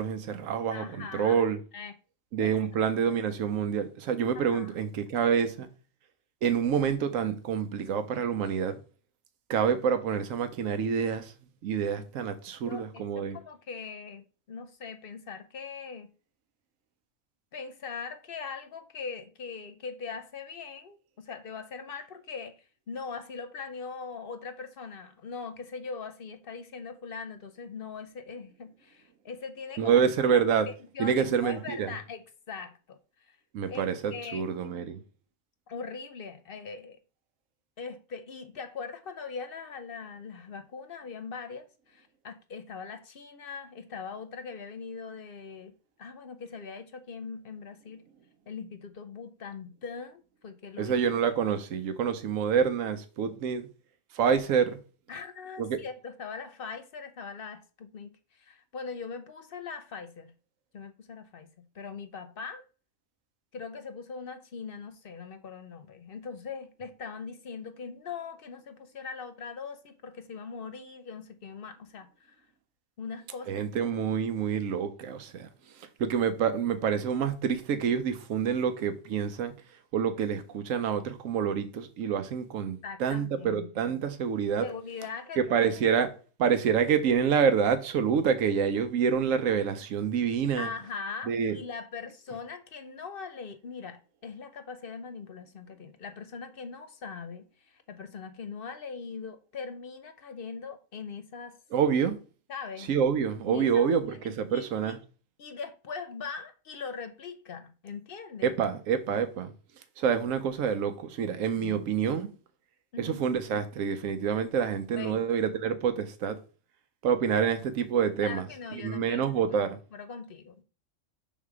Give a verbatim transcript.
encerrados bajo Ajá, control, eh, de un plan de dominación mundial. O sea, yo me pregunto, ajá. ¿en qué cabeza, en un momento tan complicado para la humanidad, cabe para ponerse a maquinar ideas, ideas tan Pero absurdas eso como es de, como que, no sé, pensar que, pensar que algo que, que, que te hace bien, o sea, te va a hacer mal porque no, así lo planeó otra persona, no, qué sé yo, así está diciendo fulano, entonces no, ese, ese tiene no como debe ser verdad, tiene intención que de ser ser mentira. verdad, exacto. Me parece Este, absurdo, Mary. horrible. eh, este, y te acuerdas cuando había la- la- las vacunas, habían varias. Aquí- estaba la China, estaba otra que había venido de, ah, bueno, que se había hecho aquí en, en Brasil. El Instituto Butantan fue que lo Esa yo no la hizo. conocí. Yo conocí Moderna, Sputnik, Pfizer. Ah, Porque cierto, estaba la Pfizer, estaba la Sputnik. Bueno, yo me puse la Pfizer. Yo me puse la Pfizer. Pero mi papá creo que se puso una china, no sé, no me acuerdo el nombre. Entonces le estaban diciendo que no, que no se pusiera la otra dosis porque se iba a morir, que no sé qué más. O sea, unas hay cosas. gente muy, muy loca, o sea, lo que me, pa- me parece aún más triste que ellos difunden lo que piensan o lo que le escuchan a otros como loritos y lo hacen con tanta, pero Exactamente. tanta seguridad Seguridad que que tú dices, pareciera, pareciera que tienen la verdad absoluta, que ya ellos vieron la revelación divina ajá, y de... la persona que no ha leído, mira, es la capacidad de manipulación que tiene. La persona que no sabe, la persona que no ha leído, termina cayendo en esas, Obvio, ¿sabes? sí, obvio, En obvio, esas obvio, porque opciones esa y, persona... y, y después va y lo replica, ¿entiendes? Epa, epa, epa. O sea, es una cosa de locos. Mira, en mi opinión, eso fue un Ujú. desastre y definitivamente la gente no ¿Ves? debería tener potestad para opinar en este tipo de Claro que temas no, y yo también menos estoy de votar. acuerdo contigo.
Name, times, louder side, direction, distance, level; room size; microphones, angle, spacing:
voice 1, 0.0-1.6 2.3-5.7 6.4-8.8 9.5-11.3 11.6-13.4 29.8-30.7 31.0-31.9 33.5-35.0 50.8-53.7 54.1-54.8 55.6-55.8 73.5-75.5 75.8-79.5 79.9-84.6 85.4-86.1 86.4-90.7 91.3-91.6 101.7-102.2 102.8-105.0 108.4-109.5 110.0-112.3 113.0-116.3 117.0-118.5 118.7-119.8, right 7 dB, 90° right, 1.1 m, -27 dB
voice 2, 0.7-1.5 1.7-1.9 2.4-2.5 3.1-3.2 4.3-4.8 12.6-16.1 17.5-30.0 30.3-30.4 30.9-33.4 33.7-34.4 35.7-37.0 37.8-45.7 46.0-48.0 48.5-51.0 55.1-60.3 60.7-62.6 63.5-72.4 73.0-73.6 82.8-83.7 84.6-85.4 90.6-101.6 102.5-102.9 103.5-105.0 105.4-108.5 111.6-111.9 112.9-113.2 115.0-115.2 118.2-119.6 119.9-120.6, left 5 dB, 55° left, 0.8 m, -41 dB
5.4 x 3.8 x 4.8 m
omnidirectional pair, 1.3 m